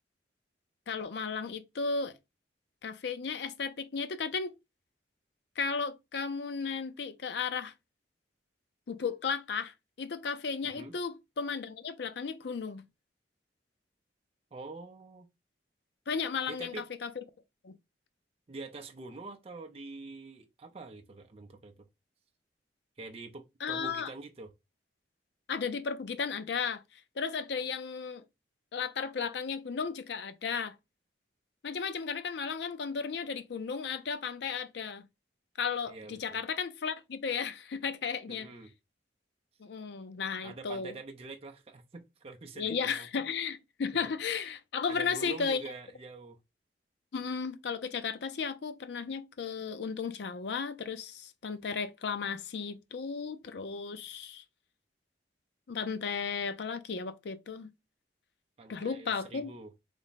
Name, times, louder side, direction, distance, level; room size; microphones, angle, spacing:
voice 1, 0.9-2.1 2.8-4.5 5.6-7.7 8.9-12.8 16.1-16.7 17.0-17.2 17.6-17.7 23.6-24.1 25.5-28.2 28.7-30.7 31.6-35.1 35.6-38.5 39.6-40.9 42.6-45.6 47.1-54.4 55.7-57.7 58.7-59.5, left 5 dB, 65° left, 0.4 m, -34 dB
voice 2, 10.6-11.0 14.5-15.3 16.5-16.8 18.5-21.8 23.0-24.5 35.9-36.4 38.3-38.7 40.4-43.1 44.9-46.4 58.6-59.7, right 3 dB, 35° right, 0.4 m, -45 dB
3.3 x 2.0 x 3.9 m
head